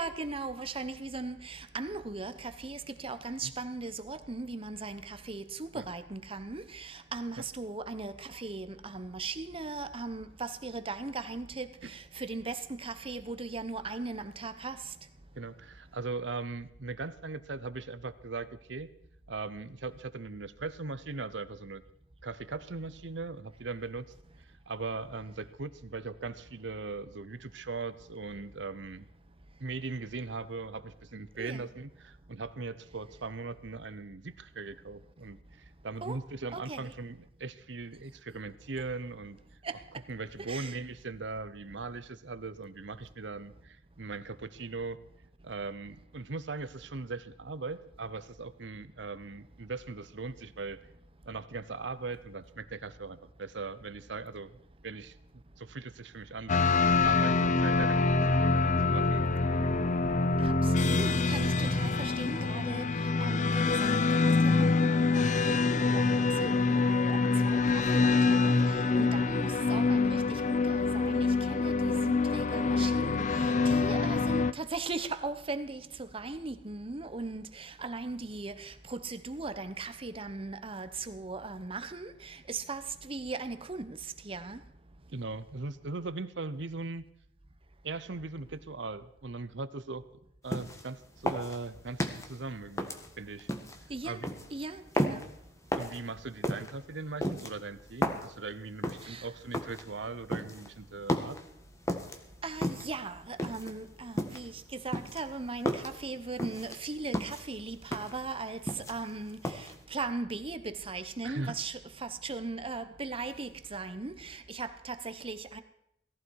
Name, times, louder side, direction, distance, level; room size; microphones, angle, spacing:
voice 1, 0.0-14.9 31.4-31.7 36.0-36.2 36.5-36.9 39.6-39.7 40.5-40.7 60.4-62.9 63.2-84.0 84.2-84.6 93.9-94.2 94.5-95.2 99.0-99.3 102.4-115.6, right 3 dB, 30° right, 0.9 m, -39 dB
voice 2, 15.3-18.9 19.3-21.8 22.2-24.1 24.7-29.1 29.6-39.4 40.1-45.0 45.4-50.8 51.3-59.3 69.1-69.3 85.1-87.0 87.8-90.0 90.4-92.9 93.2-93.5 94.0-94.3 95.7-101.4 111.2-111.6, right 3 dB, 70° right, 0.8 m, -39 dB
sound 1, 56.5-74.5, left 3 dB, 40° left, 0.6 m, -26 dB
sound 2, 90.5-90.9 91.3-92.3 92.8-93.8 94.2-94.5 95.0-95.3 95.7-96.0 96.4-96.7 97.2-98.3 98.8-99.1 99.5-99.8 100.3-100.7 101.1-101.4 101.9-102.2 102.6-103.0 103.4-103.7 104.2-104.5 104.9-106.0 106.4-106.8 107.1-107.4 107.9-108.2 108.5-109.1 109.4-109.7, equal, 15° left, 1.4 m, -33 dB
18.0 x 14.5 x 4.7 m
head